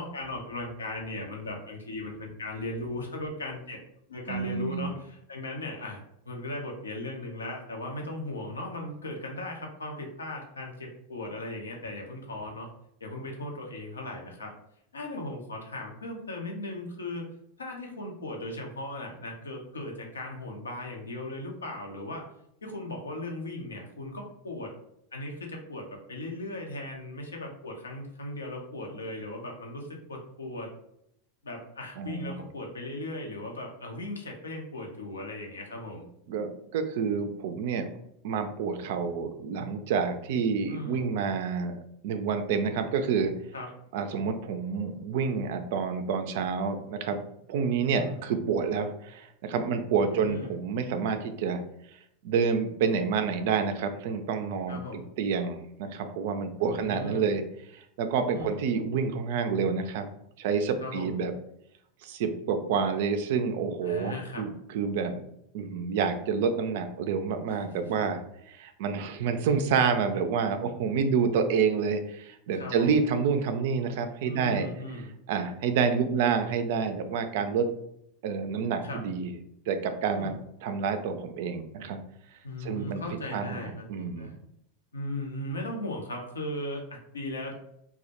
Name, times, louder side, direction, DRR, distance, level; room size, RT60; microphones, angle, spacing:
voice 1, 0.0-3.8 4.1-12.7 13.0-14.5 14.9-17.2 17.6-22.3 22.6-24.7 25.1-30.7 31.4-36.1 40.7-41.0 43.5-43.7 47.9-48.2 50.0-50.5 54.7-55.1 56.6-57.3 58.3-58.6 60.8-61.2 63.8-64.4 67.8-67.9 72.5-73.0 74.2-75.1 78.8-79.0 80.0-80.3 82.4-84.4 84.9-87.5, left 1 dB, 85° left, 1 dB, 0.6 m, -37 dB
voice 2, 4.3-4.9 32.0-32.4 36.3-37.9 38.2-41.8 42.0-43.3 43.9-47.2 47.5-51.6 52.2-57.4 57.7-60.1 60.4-61.3 62.0-65.2 65.5-68.2 68.5-74.7 75.3-77.7 78.2-79.3 79.7-80.3 80.6-82.0 82.6-83.0 83.3-84.3, right 6 dB, 60° right, 8 dB, 0.3 m, -28 dB
2.1 x 2.1 x 2.9 m, 0.75 s
hypercardioid pair, 90°, 0 cm